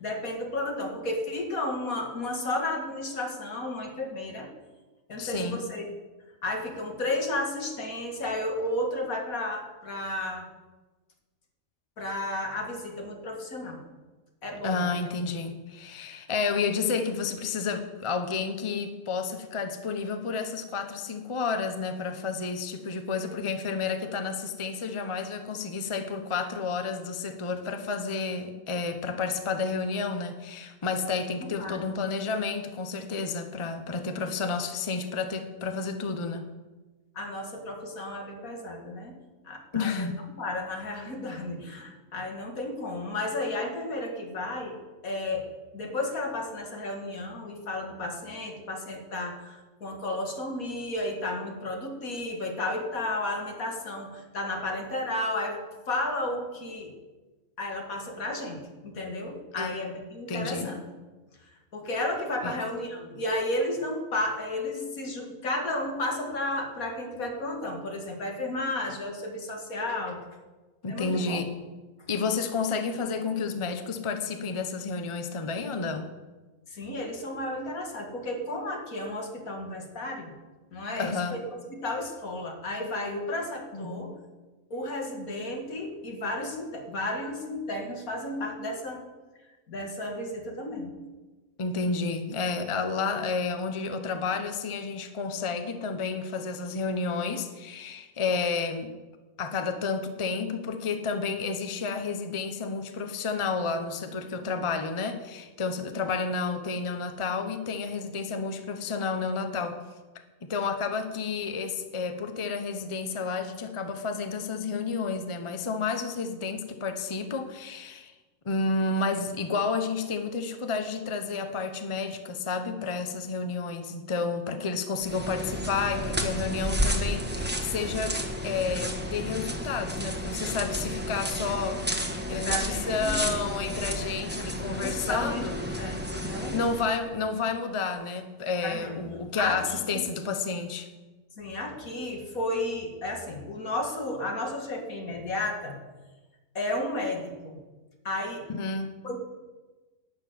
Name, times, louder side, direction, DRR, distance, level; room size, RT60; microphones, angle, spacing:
voice 1, 0.0-4.5 5.1-5.9 6.4-10.5 12.0-13.8 14.4-14.9 23.2-23.3 31.4-31.8 37.2-39.2 39.4-40.1 40.4-44.8 45.0-45.5 45.7-56.9 57.6-60.8 61.7-70.2 70.9-71.4 76.7-80.3 80.7-81.4 81.7-84.1 84.7-89.0 89.7-90.9 132.3-133.2 134.0-134.1 134.8-136.6 138.6-139.0 139.4-139.6 139.9-140.0 141.4-145.8 146.5-147.6 148.0-148.4 149.0-149.2, left 1 dB, 80° left, 3 dB, 2.4 m, -33 dB
voice 2, 5.2-5.7 14.6-36.5 39.7-40.2 59.6-59.8 60.3-60.7 62.4-62.6 70.8-71.5 72.1-76.1 81.0-81.4 83.7-84.1 91.6-98.9 99.4-109.8 110.4-118.1 118.4-128.2 128.4-131.8 132.3-136.0 136.5-140.9 148.5-149.0, left 4 dB, 25° left, 7 dB, 0.8 m, -31 dB
sound 1, 125.0-136.9, equal, 10° right, 1.3 m, -32 dB
11.5 x 6.7 x 9.3 m, 1.2 s
omnidirectional pair, 1.5 m